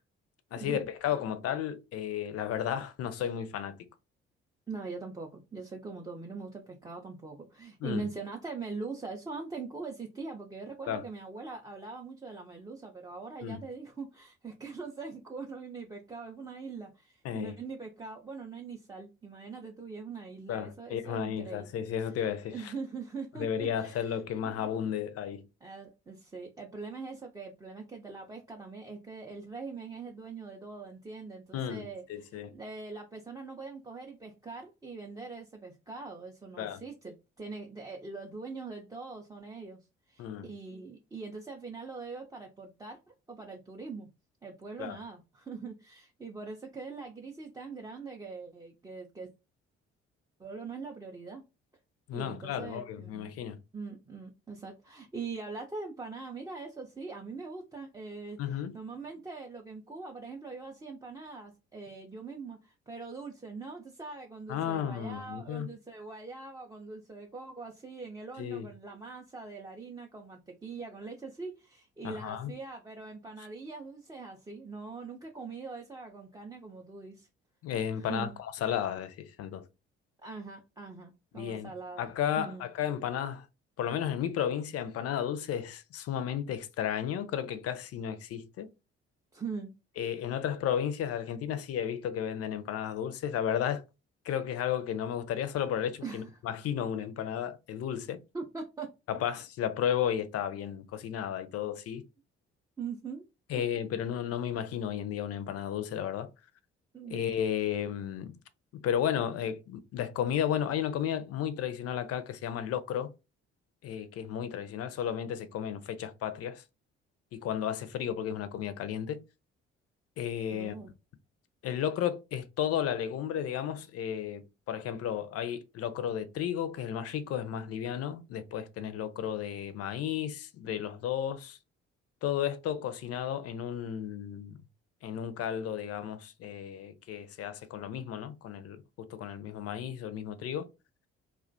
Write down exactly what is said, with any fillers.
Así de Mm, pescado como tal, eh, la verdad no soy muy fanático. No, yo tampoco. Yo soy como tú. A mí no me gusta el pescado tampoco. Y Mm, mencionaste merluza. Eso antes en Cuba existía, porque yo recuerdo que claro. mi abuela hablaba mucho de la merluza, pero ahora ya te Mm, digo, es que no sé, en Cuba no hay ni pescado. Es una isla y no hay eh, ni pescado. Bueno, no hay ni sal. Imagínate tú, y es una isla. claro, Eso, es eso es una isla, increíble. sí, sí, eso te iba a decir. Debería ser lo que más abunde ahí. Eh, sí, el problema es eso, que el problema es que de la pesca también, es que el régimen es el dueño de todo, ¿entiendes? Mm, Entonces, sí, sí, eh, las personas no pueden coger y pescar y vender ese pescado, eso no claro. existe. Tiene, de- los dueños de todo son ellos. Mm, Y, y entonces al final lo debe para exportar o para el turismo. El pueblo claro. nada. Y por eso es que es la crisis tan grande que, que, que el pueblo no es la prioridad. Y No, claro, entonces, obvio, me mm, imagino. mm, mm, exacto. Y hablaste de empanada, mira eso, sí, a mí me gusta. Eh, Ujú, normalmente lo que en Cuba, por ejemplo, yo hacía empanadas, eh, yo misma, pero dulces, ¿no? Tú sabes, con dulce de ah, guayaba, con mira. dulce de guayaba, con dulce de coco, así, en el horno, con Sí, la masa de la harina, con mantequilla, con leche, así, y las ajá. hacía, pero empanadillas dulces así. No, nunca he comido esa con carne como tú dices. Eh, empanadas como saladas, decís, entonces. Ajá, ajá, como Bien. salada. Acá, Ujú. acá empanadas, por lo menos en mi provincia, empanada dulce es sumamente extraño, creo que casi no existe. Eh, en otras provincias de Argentina sí he visto que venden empanadas dulces. La verdad, creo que es algo que no me gustaría solo por el hecho que no me imagino una empanada eh, dulce. Capaz si la pruebo y está bien cocinada y todo, sí. Ujú. Eh, pero no, no me imagino hoy en día una empanada dulce, la verdad. Eh, pero bueno, eh, de comida, bueno, hay una comida muy tradicional acá que se llama locro, eh, que es muy tradicional, solamente se come en fechas patrias y cuando hace frío porque es una comida caliente. Eh, Oh, el locro es todo la legumbre, digamos. Eh, por ejemplo, hay locro de trigo, que es el más rico, es más liviano. Después tenés locro de maíz, de los dos. Todo esto cocinado en un, en un caldo, digamos, eh, que se hace con lo mismo, ¿no? Con el, justo con el mismo maíz o el mismo trigo.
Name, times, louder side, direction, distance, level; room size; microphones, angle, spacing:
voice 1, 0.5-3.9 7.8-8.1 10.9-11.0 13.4-13.6 17.2-17.5 20.5-22.7 23.4-25.4 31.5-32.5 36.6-36.8 40.2-40.5 44.8-45.0 52.1-53.6 58.4-58.7 64.5-65.7 68.4-68.7 72.0-72.5 77.6-79.6 81.3-81.7 82.0-83.5 83.8-88.7 90.0-93.8 94.2-98.2 99.1-102.0 103.5-106.3 107.1-108.3 108.8-113.1 113.8-116.6 117.3-119.2 120.2-120.7 121.6-131.6 132.2-134.6 135.0-140.7, left 9 dB, 45° left, 0.5 m, -33 dB
voice 2, 4.7-21.7 22.5-24.2 24.4-24.6 25.6-39.8 40.1-43.0 43.3-44.1 44.4-49.3 50.4-51.4 52.1-77.3 78.0-78.3 80.2-82.7 89.3-89.7 96.0-96.4 98.3-98.9 102.8-103.3 103.5-103.7 106.9-107.2 120.5-120.9, right 4 dB, 10° right, 0.4 m, -42 dB
2.3 x 2.1 x 2.5 m
figure-of-eight pair, 45°, 33 cm